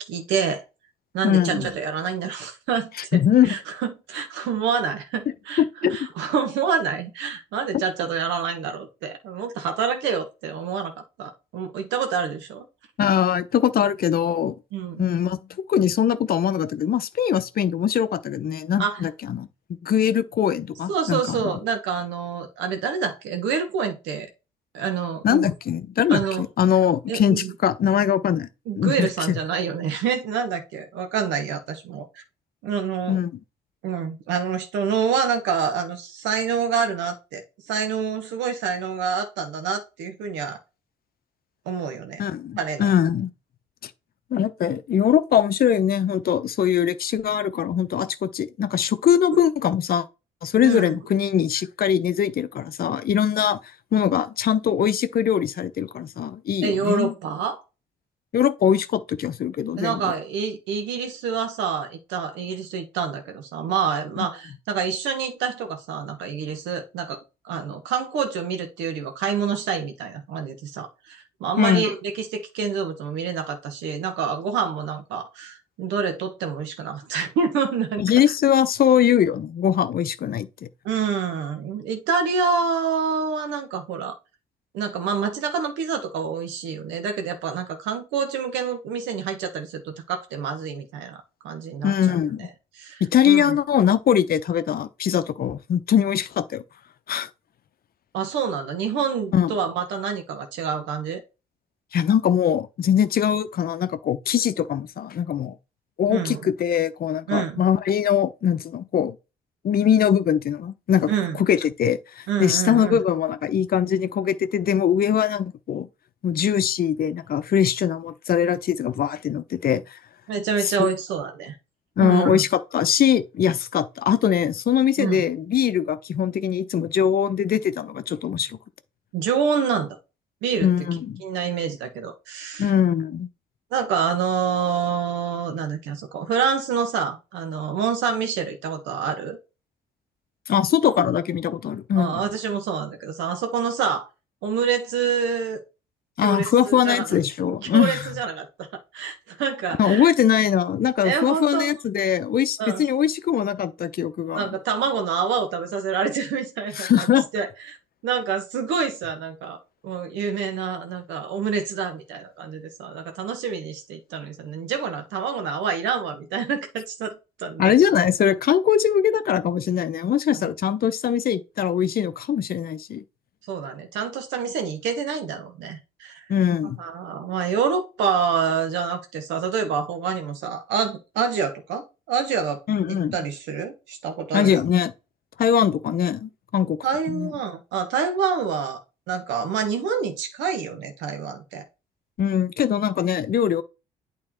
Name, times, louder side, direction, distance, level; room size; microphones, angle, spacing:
voice 1, 0.1-0.6 1.1-3.2 3.4-5.6 5.9-10.9 11.2-12.7 14.7-15.1 18.8-19.0 20.9-24.3 24.7-25.5 26.1-26.4 27.1-27.5 28.7-32.2 32.6-33.2 33.8-40.6 41.7-42.2 42.6-42.9 49.3-49.4 50.6-50.9 56.6-57.6 59.8-78.0 80.8-84.1 84.7-92.5 92.7-93.6 98.1-101.2 106.1-106.5 107.3-107.6 111.1-111.4 112.3-113.0 120.3-121.5 122.0-122.4 125.0-125.2 129.1-130.0 130.4-130.7 131.2-132.7 133.7-139.4 141.0-141.1 142.0-144.1 144.4-145.6 146.2-147.2 147.7-148.7 148.9-150.1 151.0-151.7 152.6-152.8 154.3-157.8 158.0-159.6 159.8-167.8 170.3-170.5 173.5-176.2 176.6-182.6 182.9-184.5 186.8-188.8 189.1-191.6, right 6 dB, 80° right, 1.4 m, -27 dB
voice 2, 1.2-1.7 3.1-3.6 5.8-6.0 13.0-14.5 15.0-15.4 15.7-21.4 25.2-28.5 28.8-29.4 33.1-33.4 42.2-43.3 43.8-43.9 44.3-50.0 50.4-53.6 53.9-57.1 58.3-60.1 71.6-71.9 78.0-80.5 91.8-92.5 93.0-96.6 97.1-97.3 99.3-99.5 101.9-105.5 106.0-109.2 109.6-115.9 116.2-120.0 120.6-120.9 122.0-128.6 130.6-131.2 132.6-133.3 140.5-142.2 146.2-148.2 149.8-154.5 156.8-157.3 167.6-173.0 176.3-176.8 182.7-183.2 184.3-184.9 185.4-186.8 187.1-187.3 192.2-193.6, left 9 dB, 55° left, 0.7 m, -22 dB
8.7 x 3.6 x 4.4 m
supercardioid pair, 55°, 19 cm